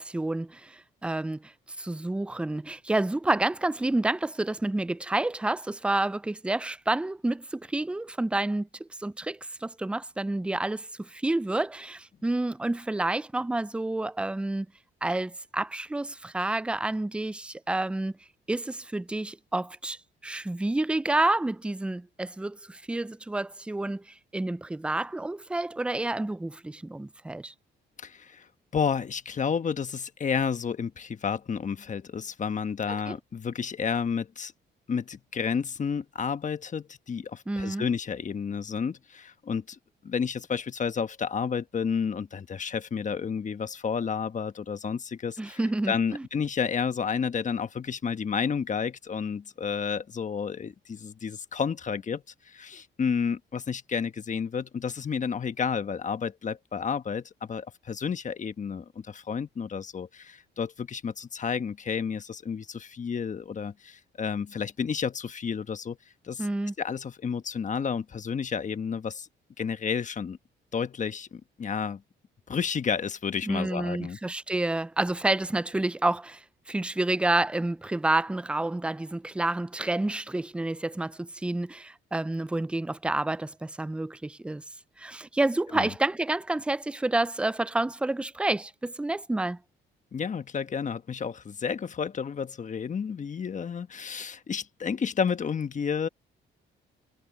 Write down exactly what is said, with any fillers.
ähm, zu suchen. Ja, super, ganz, ganz lieben Dank, dass du das mit mir geteilt hast. Es war wirklich sehr spannend mitzukriegen von deinen Tipps und Tricks, was du machst, wenn dir alles zu viel wird. Hm, und vielleicht noch mal so, ähm, als Abschlussfrage an dich, ähm, ist es für dich oft schwieriger mit diesen „Es wird zu viel“ Situationen in dem privaten Umfeld oder eher im beruflichen Umfeld? Boah, ich glaube, dass es eher so im privaten Umfeld ist, weil man Okay. da wirklich eher mit mit Grenzen arbeitet, die auf Mhm. persönlicher Ebene sind. Und wenn ich jetzt beispielsweise auf der Arbeit bin und dann der Chef mir da irgendwie was vorlabert oder Sonstiges, dann bin ich ja eher so einer, der dann auch wirklich mal die Meinung geigt und, äh, so, äh, dieses dieses Kontra gibt, hm, was nicht gerne gesehen wird. Und das ist mir dann auch egal, weil Arbeit bleibt bei Arbeit. Aber auf persönlicher Ebene, unter Freunden oder so, dort wirklich mal zu zeigen: „Okay, mir ist das irgendwie zu viel“ oder, ähm, „vielleicht bin ich ja zu viel“ oder so. Das ist Mhm. ja alles auf emotionaler und persönlicher Ebene, was generell schon deutlich, hm, ja, brüchiger ist, würde ich mal Mhm, sagen. verstehe. Also, fällt es natürlich auch viel schwieriger im privaten Raum, da diesen klaren Trennstrich, nenne ich's jetzt mal, zu ziehen, ähm, wohingegen auf der Arbeit das besser möglich ist. Ja, super. Ich Genau. danke dir ganz, ganz herzlich für das, äh, vertrauensvolle Gespräch. Bis zum nächsten Mal. Ja, klar, gerne. Hat mich auch sehr gefreut, darüber zu reden, wie, äh, ich denke ich damit umgehe.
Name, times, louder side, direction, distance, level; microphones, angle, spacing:
voice 1, 0.0-14.7 15.0-18.1 18.5-20.0 20.2-27.5 33.1-33.2 37.5-37.9 45.4-46.3 66.4-66.7 73.4-84.6 85.0-89.6, right 2 dB, 5° right, 0.3 m, -29 dB
voice 2, 28.0-28.5 28.7-34.5 34.9-39.8 40.0-45.6 45.9-66.0 66.2-66.5 66.8-69.3 69.6-70.4 70.7-72.0 72.5-74.2 85.7-85.9 90.1-96.1, left 6 dB, 40° left, 1.3 m, -31 dB
cardioid pair, 90°, 20 cm